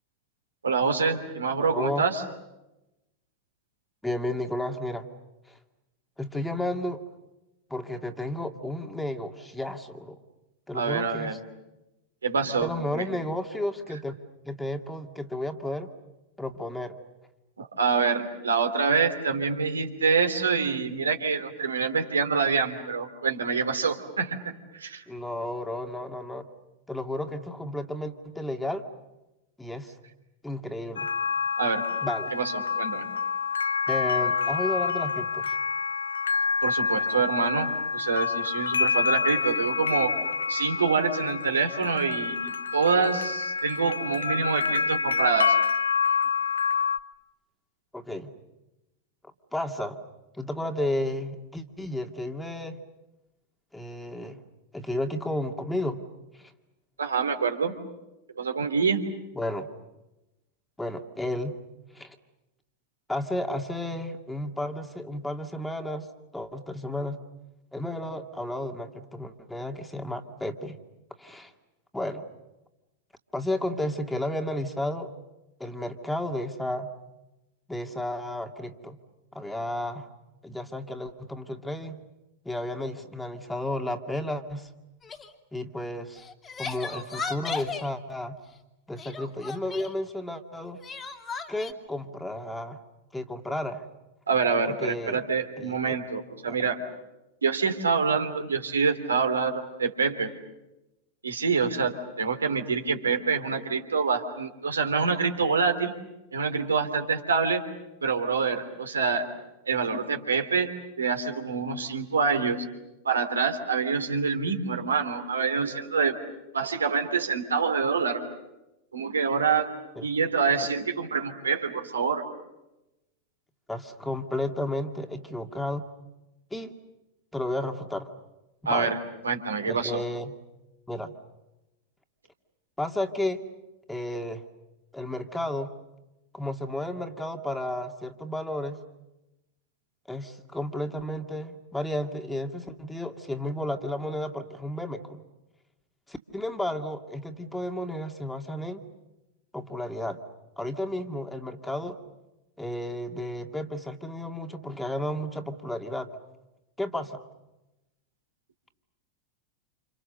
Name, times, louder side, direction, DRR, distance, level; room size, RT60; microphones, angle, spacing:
voice 1, 0.6-2.2 10.7-11.4 12.2-12.7 12.9-13.0 17.6-24.4 24.7-25.0 31.6-31.9 32.3-32.5 32.8-33.1 36.6-40.1 40.5-45.6 57.0-57.7 58.4-59.0 94.3-96.8 97.4-100.3 101.2-105.9 106.3-107.6 108.0-109.2 109.7-110.7 111.0-112.6 113.0-116.2 116.5-118.2 118.9-119.7 120.0-122.2 128.6-129.0 129.2-130.0, right 5 dB, 75° right, 5 dB, 3.2 m, -26 dB
voice 2, 1.6-2.0 4.0-5.1 5.5-5.6 6.2-7.0 7.7-10.2 10.7-11.4 12.6-14.1 14.5-15.9 16.4-17.0 25.1-26.5 26.9-28.9 29.6-29.9 30.4-31.1 32.0-32.3 33.9-35.5 47.9-48.3 49.5-50.0 50.3-52.8 53.7-54.4 54.7-56.0 56.3-56.5 59.3-59.7 60.8-61.6 61.9-62.2 63.1-66.1 66.3-67.2 67.7-70.8 71.2-71.5 71.9-72.2 73.3-75.1 75.6-76.9 77.7-79.0 79.3-80.1 80.4-82.0 82.4-84.7 85.5-86.2 86.6-88.4 88.9-90.8 91.5-92.8 93.1-93.8 94.7-95.2 95.6-96.0 96.5-96.6 120.0-120.1 123.7-125.8 126.5-126.7 127.3-128.1 128.6-128.9 129.7-130.3 130.9-131.1 132.8-133.4 133.9-134.4 134.9-135.7 136.3-138.8 140.1-145.2 146.1-148.8 149.5-150.2 150.6-152.0 152.6-156.1 156.8-157.2, left 1 dB, 5° left, 5 dB, 2.3 m, -32 dB
sound 1, 31.0-47.0, left 5 dB, 70° left, 0.9 m, -27 dB
Crying sobbing, 85.0-85.3 86.2-87.9 89.0-89.9 90.8-91.7, left 5 dB, 20° left, 2.7 m, -36 dB
29.5 x 29.0 x 6.7 m, 0.97 s
figure-of-eight pair, 90°, 0 cm